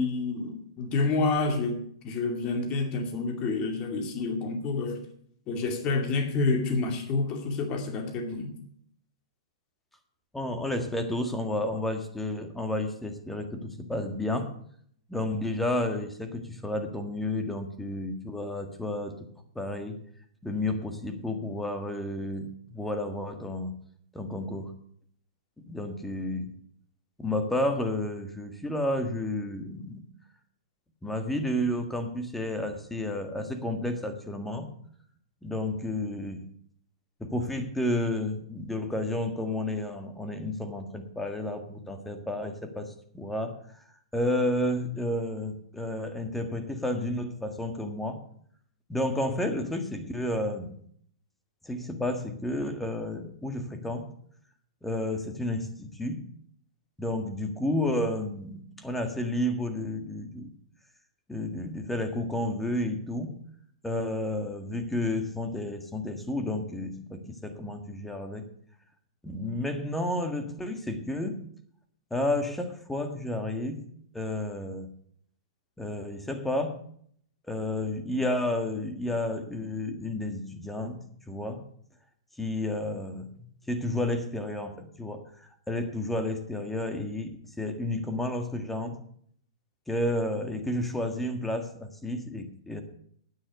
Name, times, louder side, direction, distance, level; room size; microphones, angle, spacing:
voice 1, 0.0-5.0 5.5-8.5, left 3 dB, 35° left, 2.5 m, -28 dB
voice 2, 10.3-14.5 15.1-19.3 19.6-20.0 20.4-23.7 24.1-24.7 25.7-26.6 27.2-30.0 31.0-34.7 35.4-36.5 37.2-43.8 44.1-48.2 48.9-50.8 51.6-54.1 54.8-56.2 57.0-60.5 61.3-63.4 63.8-68.4 69.2-71.4 72.1-73.8 74.1-74.9 75.8-76.8 77.5-81.0 81.3-81.6 82.4-87.3 87.6-89.0 89.9-92.8, left 1 dB, 5° left, 1.7 m, -31 dB
9.6 x 8.8 x 8.0 m
hypercardioid pair, 135°, 3 cm